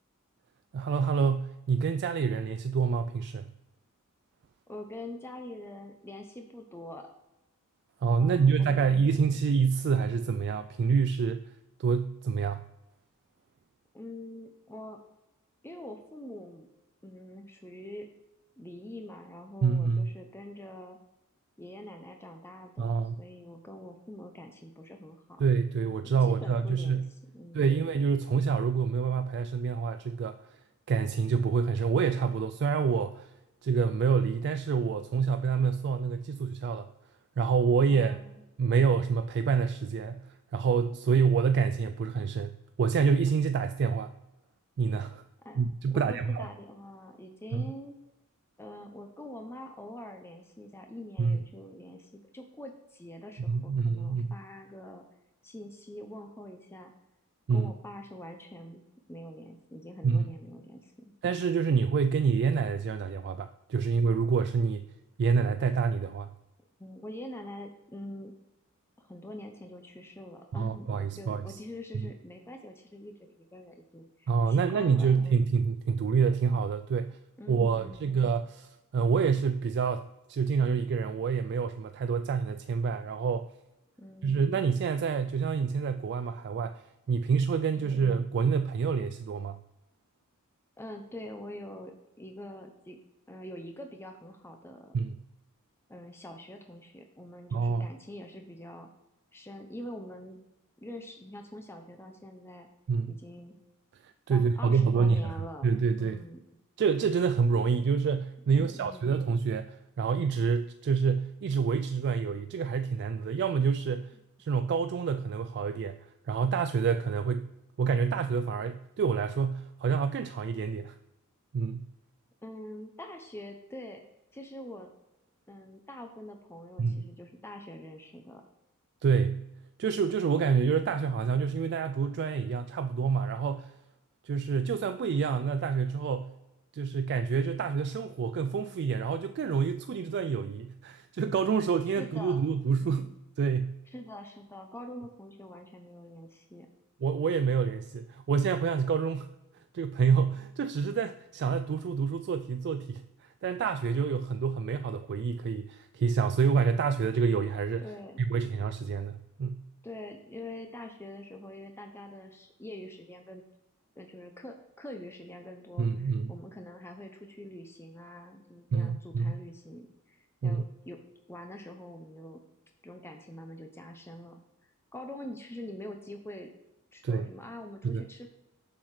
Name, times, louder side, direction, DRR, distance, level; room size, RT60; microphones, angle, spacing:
voice 1, 0.7-3.5 8.0-11.5 11.8-12.6 19.6-20.1 22.8-23.2 25.4-27.1 27.5-30.4 30.9-33.3 33.6-36.9 37.4-38.2 38.6-44.1 44.8-45.2 45.6-46.4 47.5-47.7 51.2-51.4 53.5-54.4 57.5-57.7 60.0-60.3 61.2-64.9 65.2-66.3 70.5-71.6 74.3-77.2 77.5-83.5 84.2-86.8 87.1-89.6 94.9-95.2 97.5-97.9 102.9-103.1 104.3-105.3 105.6-106.2 106.8-114.1 114.4-116.0 116.3-117.5 117.8-120.9 121.5-121.9 126.8-127.0 129.0-129.4 129.8-133.7 134.3-136.3 136.7-143.1 143.4-143.8 147.0-149.3 149.7-153.1 153.4-157.8 158.2-159.6 165.8-166.3 168.7-169.4 170.4-170.6 177.0-177.3 177.8-178.1, right 6 dB, 50° right, 10 dB, 0.3 m, -27 dB
voice 2, 4.7-7.1 8.2-8.9 13.9-15.0 15.6-16.7 17.0-18.1 18.6-21.0 21.6-25.4 26.0-27.0 27.3-27.8 37.9-38.4 45.4-48.0 48.6-55.0 55.4-56.9 57.5-58.8 59.1-61.1 66.8-68.3 69.0-75.4 77.4-78.1 84.0-84.4 87.8-88.0 90.8-91.9 92.2-93.0 93.3-94.9 95.9-98.9 99.3-100.4 100.8-102.7 103.1-103.5 104.3-106.4 108.5-109.2 122.4-124.0 124.3-124.9 125.5-128.4 142.0-142.4 142.8-143.1 143.9-146.7 157.8-158.2 159.8-163.4 164.0-171.0 171.3-172.4 172.8-176.5 176.9-178.3, left 1 dB, 10° left, 4 dB, 0.7 m, -45 dB
7.3 x 6.3 x 4.8 m, 0.96 s
head